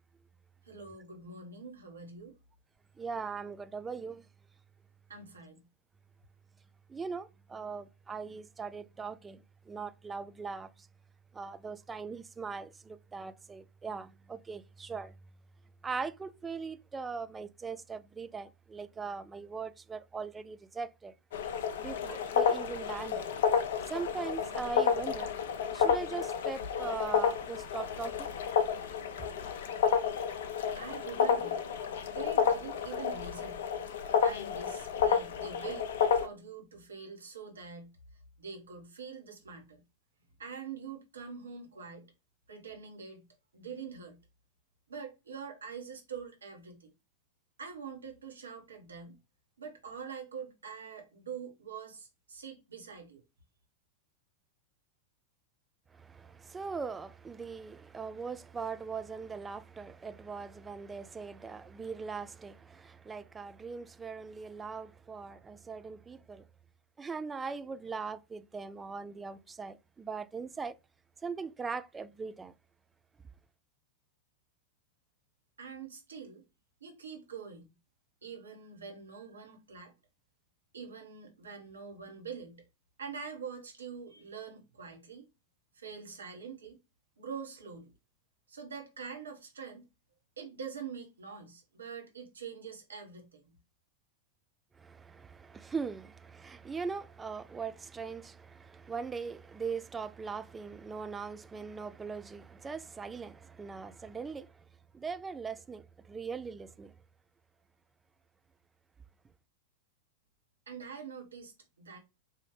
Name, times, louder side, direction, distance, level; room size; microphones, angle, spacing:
voice 1, 0.6-2.3 5.1-5.6 30.7-31.8 32.0-33.6 34.2-37.9 38.4-39.8 40.4-42.1 42.5-43.2 43.5-44.2 44.9-46.8 47.6-49.2 49.6-53.2 75.6-76.4 76.8-77.7 78.2-79.9 80.7-82.6 83.0-85.3 85.7-86.8 87.2-87.9 88.5-89.8 90.4-93.5 110.7-112.0, right 6 dB, 70° right, 1.2 m, -45 dB
voice 2, 3.0-4.3 6.9-10.7 11.3-15.1 15.8-21.1 21.8-23.3 23.9-25.3 25.7-28.3 55.9-66.4 67.0-70.7 71.2-72.5 94.8-104.5 104.9-106.9, right 5 dB, 15° right, 0.3 m, -40 dB
sound 1, 21.3-36.3, left 7 dB, 60° left, 0.5 m, -30 dB
4.8 x 2.7 x 3.1 m
figure-of-eight pair, 90°, 0 cm